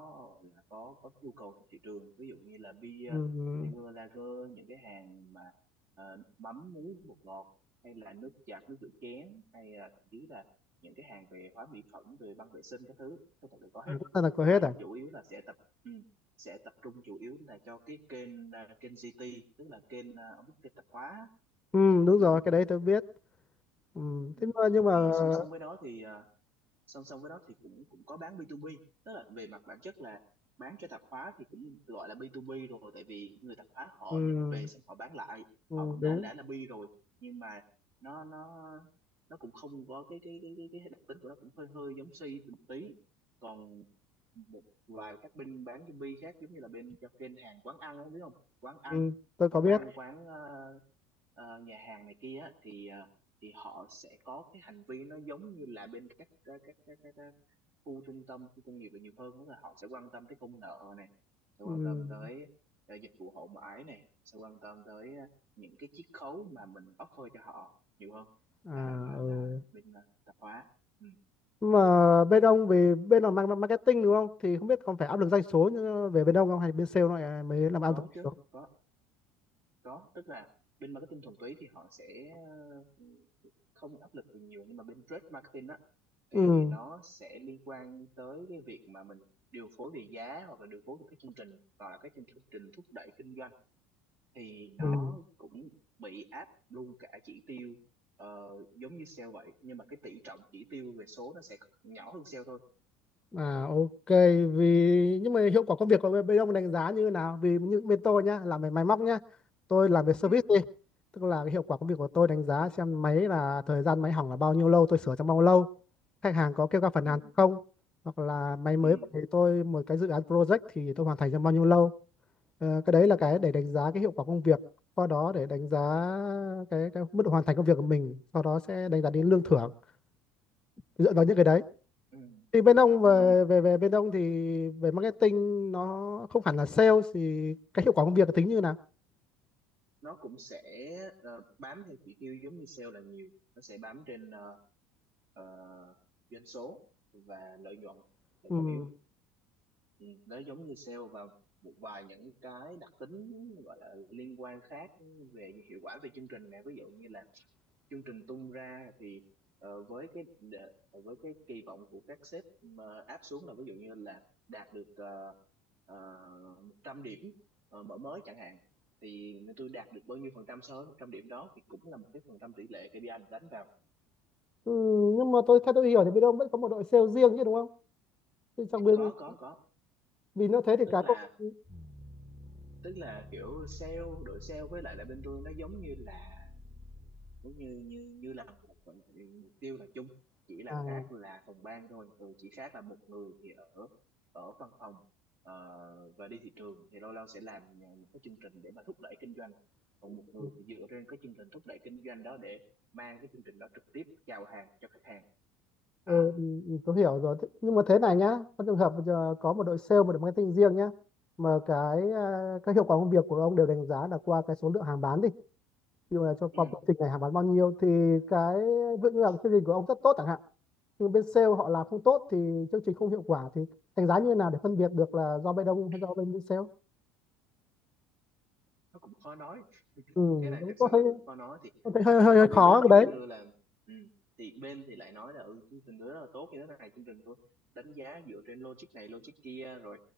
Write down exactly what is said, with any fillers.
là có có nhu cầu trên thị trường, ví dụ như là bia, Ừm. lager, lager, những cái hàng mà ờ, mắm, muối, bột ngọt, hay là nước giặt, nước rửa chén, hay là thậm chí là những cái hàng về hóa mỹ phẩm, về băng vệ sinh các thứ, tất cả đều có hết. Tất là có hết à? Chủ yếu là sẽ tập ừm, sẽ tập trung chủ yếu là cho cái kênh à, kênh giê tê, tức là kênh à, ông biết kênh tạp hóa. Ừm, đúng rồi, cái đấy tôi biết. Ừm, thế mà nhưng mà Thì song song với đó thì à, song song với đó thì cũng cũng có bán bê hai bê, tức là về mặt bản chất là bán cho tạp hóa thì cũng gọi là bê hai bê rồi, tại vì người tạp hóa họ nhập về ừm, xong họ bán lại, họ ừm, cũng đã đúng. đã là B rồi, nhưng mà nó nó nó cũng không có cái cái cái cái, cái đặc tính của nó cũng hơi hơi giống C một tí. Còn một vài các bên bán cho B khác, giống như là bên cho kênh hàng quán ăn á, biết không, quán ăn Ừm, tôi có quán biết. ăn quán ờ, ờ, nhà hàng này kia á, thì ờ, thì họ sẽ có cái hành vi nó giống như là bên các các các các, các, các khu trung tâm, khu công nghiệp và nhiều hơn, tức là họ sẽ quan tâm tới công nợ này, sẽ quan tâm Ừm, tới ờ, dịch vụ hậu mãi này, sẽ quan tâm tới ờ, những cái chiết khấu mà mình offer cho họ nhiều hơn là à, là là ừ. bên ờ, tạp hóa. Ừ. Nhưng mà bên ông vì bên là mang- marketing đúng không? Thì không biết còn phải áp lực doanh số như về bên ông không hay bên sale lại mới làm áp lực Có doanh chứ, số? có có tức là bên marketing thuần túy thì họ sẽ ờ, không áp lực được nhiều, nhưng mà bên trade marketing á thì Ừm, nó sẽ liên quan tới cái việc mà mình điều phối về giá, hoặc là điều phối về cái chương trình, hoặc là cái chương trình thúc đẩy kinh doanh, thì ừm, nó cũng bị áp luôn cả chỉ tiêu ờ, giống như sale vậy, nhưng mà cái tỷ trọng chỉ tiêu về số nó sẽ nhỏ hơn sale thôi. à ok, vì nhưng mà hiệu quả công việc của bên, bên ông đánh giá như thế nào? Vì như bên tôi nhá, làm về máy móc nhá, tôi làm về Ừ. service đi, tức là cái hiệu quả công việc của tôi đánh giá xem máy là thời gian máy hỏng là bao nhiêu lâu, tôi sửa trong bao lâu, khách hàng có kêu ca phản Ừ. nàn không, hoặc là máy Ừ. mới thì tôi một cái dự án project thì tôi hoàn thành trong bao nhiêu lâu. Ờ, cái đấy là cái để đánh giá cái hiệu quả công việc, qua đó để đánh giá cái cái mức độ hoàn thành công việc của mình, sau đó sẽ đánh giá đến lương thưởng dựa vào những cái đấy. Ừ. Thì bên ông Ừ. về về về bên ông thì về marketing nó không hẳn là sales, thì cái hiệu quả công việc tính như nào? Nó cũng sẽ ờ, bám theo chỉ tiêu giống như sale là nhiều, nó sẽ bám trên ờ, ờ, doanh số và lợi nhuận là chủ yếu. Ừ. Ừ, nó giống như sale và một vài những cái đặc tính gọi là liên quan khác về hiệu quả về chương trình này, ví dụ như là chương trình tung ra thì ờ, với cái đ- với cái kỳ vọng của các sếp mà áp xuống là ví dụ như là đạt được uh, một trăm điểm ờ, mở mới chẳng hạn, thì nếu tôi đạt được bao nhiêu phần trăm so với một trăm điểm đó thì cũng là một cái phần trăm tỷ lệ ca pê i được đánh vào. Ừ, nhưng mà tôi theo tôi hiểu thì bên ông vẫn có một đội sale riêng chứ đúng không? Thì trong bên có có có vì nó thế thì tức cái công là tức là kiểu sale, đội sale với lại là bên tôi nó giống như là giống như như như là một phần mục tiêu là chung, chỉ là à, khác là phòng ban thôi, ừ, chỉ khác là một người thì ở ở văn phòng ờ, và đi thị trường thì lâu lâu sẽ làm một cái chương trình để mà thúc đẩy kinh doanh, còn một người thì dựa trên cái chương trình thúc đẩy kinh doanh đó để mang cái chương trình đó trực tiếp chào hàng cho khách hàng. ừ, À. ừ, ừ, tôi hiểu rồi. Thế- nhưng mà thế này nhá, trong trường hợp bây giờ có một đội sale, một đội marketing riêng nhá, mà cái à, các hiệu quả công việc của ông đều đánh giá là qua cái số lượng hàng bán đi, ví dụ là cho qua quy Ừ. trình này hàng bán bao nhiêu, thì cái ví dụ như là chương trình của ông rất tốt chẳng hạn, nhưng bên sale họ làm không tốt thì chương trình không hiệu quả, thì đánh giá như thế nào để phân biệt được là do bên ông hay do bên bên sale? Nó cũng khó nói. Ừ, Cái này đúng, thật tôi sự thấy là cũng khó nói, thì tôi thấy hơi hơi, hơi có những khó bên cái giống đấy. như là ừ, thì bên thì lại nói là ừ chương trình đó rất là tốt như thế này, chương trình tôi đánh giá dựa trên logic này logic kia, rồi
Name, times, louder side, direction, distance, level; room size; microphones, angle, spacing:
voice 1, 0.0-3.2 3.6-5.5 6.0-7.5 7.8-10.4 10.8-14.0 14.5-15.5 15.8-16.1 16.4-21.3 24.3-24.5 24.9-26.3 26.9-30.2 30.6-35.5 35.8-36.9 37.2-37.6 38.0-38.9 39.3-43.0 43.4-43.9 44.3-44.6 44.9-48.3 48.6-49.1 49.5-50.8 51.4-53.1 53.4-57.3 57.9-61.1 61.6-62.5 62.9-65.3 65.6-67.7 68.0-68.3 68.7-70.0 70.4-70.7 71.0-71.2 77.9-78.7 79.8-80.5 80.8-83.3 83.8-85.8 86.3-89.2 89.5-93.5 94.3-95.7 96.0-97.8 98.2-102.6 110.2-110.5 117.0-117.3 118.8-119.1 132.1-132.5 133.0-133.2 140.0-144.6 145.4-146.0 146.3-146.8 147.1-148.0 148.4-148.9 150.0-151.3 151.6-157.4 157.9-159.2 159.6-164.2 164.5-165.4 165.9-167.4 167.7-168.6 169.0-173.7 178.9-179.6 180.9-181.3 182.8-186.5 187.4-190.1 190.5-193.9 194.3-195.0 195.4-199.6 200.0-202.6 202.9-205.2 206.1-206.3 216.5-216.8 225.9-226.0 229.0-231.7 232.3-233.5 233.9-234.1 234.4-237.4 237.7-240.0, right 2 dB, 45° right, 2.7 m, -47 dB
voice 2, 3.1-3.7 13.9-14.7 21.7-23.0 24.0-25.4 34.1-34.7 35.7-36.3 48.9-49.1 49.4-49.8 61.7-62.1 68.7-69.6 71.6-78.0 86.3-86.8 94.8-95.2 103.3-109.2 109.7-110.6 111.2-115.7 116.2-117.6 118.2-121.9 122.6-124.6 125.0-129.7 131.0-131.6 132.5-138.8 148.5-148.9 174.7-177.7 178.6-179.1 180.4-181.5 190.7-191.0 200.4-200.5 206.1-211.0 211.4-215.4 216.1-220.4 221.0-223.7 224.0-226.7 230.2-231.2 231.8-233.1, left 5 dB, 15° left, 0.7 m, -26 dB
sound 1, 181.6-188.8, left 2 dB, 5° right, 1.1 m, -48 dB
23.5 x 20.5 x 2.5 m
cardioid pair, 135°, 5 cm